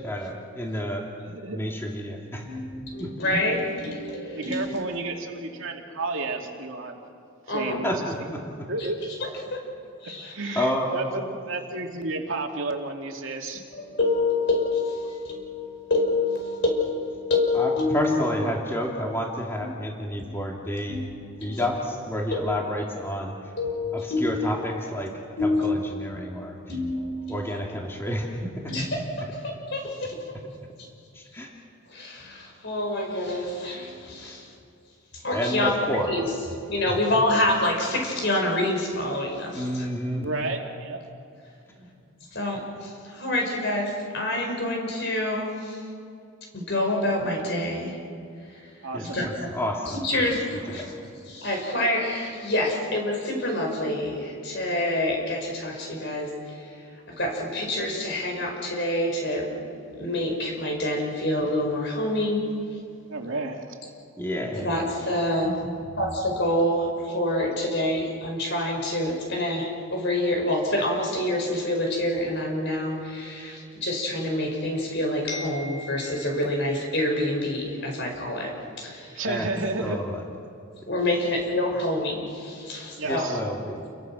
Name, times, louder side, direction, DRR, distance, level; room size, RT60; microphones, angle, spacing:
voice 1, 0.0-1.1 1.5-2.6 3.0-3.1 7.8-8.7 10.5-11.4 17.5-21.1 21.4-23.4 23.9-25.1 25.4-26.6 27.3-28.5 31.1-31.5 34.2-34.4 35.3-36.2 36.9-37.0 39.5-40.3 41.7-41.9 48.9-50.1 50.7-51.0 64.2-64.8 79.2-79.5 79.8-80.2 83.0-83.8, equal, 10° left, -1 dB, 2.6 m, -30 dB
voice 2, 1.2-1.7 4.4-7.0 7.5-7.9 8.7-9.1 10.3-13.6 40.2-41.0 48.8-49.3 63.1-63.7 79.2-80.1 83.0-83.4, right 3 dB, 65° right, 2 dB, 2.4 m, -31 dB
voice 3, 2.4-4.7 7.5-7.8 8.8-8.9 9.2-9.6 10.0-10.6 13.7-18.2 19.6-19.7 20.2-20.3 20.9-21.0 21.4-21.6 22.3-22.4 23.6-24.5 25.4-25.8 26.1-26.3 26.7-27.5 28.7-29.0 29.3-29.4 29.7-30.2 30.8-30.9 31.9-34.5 35.1-35.8 36.1-36.2 36.7-39.9 42.3-45.8 46.5-48.0 48.5-48.7 49.1-49.5 49.9-50.9 51.3-56.7 57.1-59.5 60.0-62.5 64.5-65.6 66.0-79.2 80.9-83.3, left 1 dB, 55° left, 1 dB, 5.6 m, -27 dB
30.0 x 22.5 x 6.2 m, 2.5 s
head